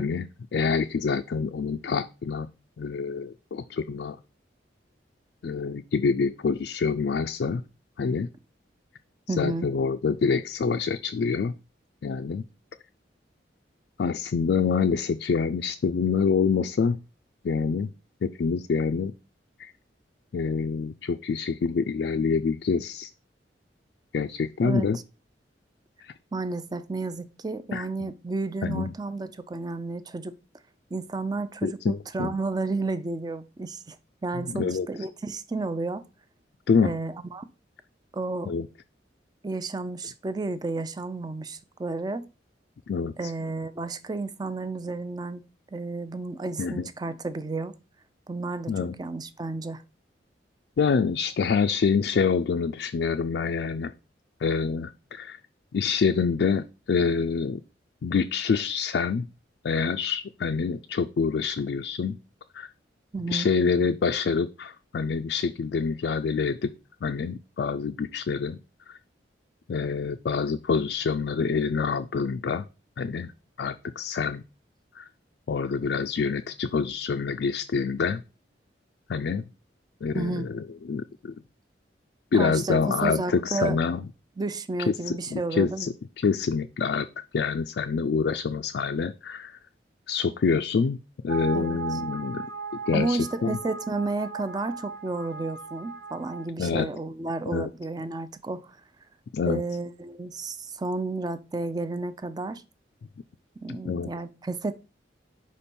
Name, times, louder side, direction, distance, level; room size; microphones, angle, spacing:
voice 1, 0.0-2.5 2.8-4.2 5.4-7.6 8.0-8.3 9.4-11.5 12.0-12.4 14.0-17.0 17.4-17.9 18.2-19.1 19.6-19.7 20.3-23.1 24.1-25.0 26.0-26.1 27.7-28.1 28.6-28.9 31.6-32.3 34.3-34.9 36.7-36.9 38.5-38.7 42.9-43.1 46.6-46.9 48.7-49.0 50.8-53.9 54.4-55.4 55.7-57.6 58.0-59.3 59.6-62.2 62.5-62.7 63.3-66.7 67.0-68.6 69.7-72.7 73.0-73.3 73.6-74.4 75.0-75.1 75.5-78.2 79.1-79.4 80.0-81.3 82.3-84.0 84.9-85.9 86.2-87.1 87.3-89.6 90.1-91.0 91.2-92.4 92.9-93.6 96.6-96.9 97.5-97.7 99.3-99.6 103.8-104.1, left 5 dB, 65° left, 0.3 m, -26 dB
voice 2, 9.3-9.7 24.6-24.9 26.3-30.3 30.9-34.0 34.2-36.0 36.8-37.4 38.1-38.5 39.4-42.3 43.2-45.4 45.7-47.7 48.3-48.7 49.0-49.8 63.1-63.5 80.1-80.5 82.3-83.8 84.4-85.9 91.5-92.0 92.9-98.8 99.5-102.6 103.6-104.7, right 3 dB, 20° right, 0.4 m, -32 dB
sound 1, 91.3-96.5, right 5 dB, 90° right, 0.8 m, -37 dB
5.1 x 4.3 x 5.2 m
head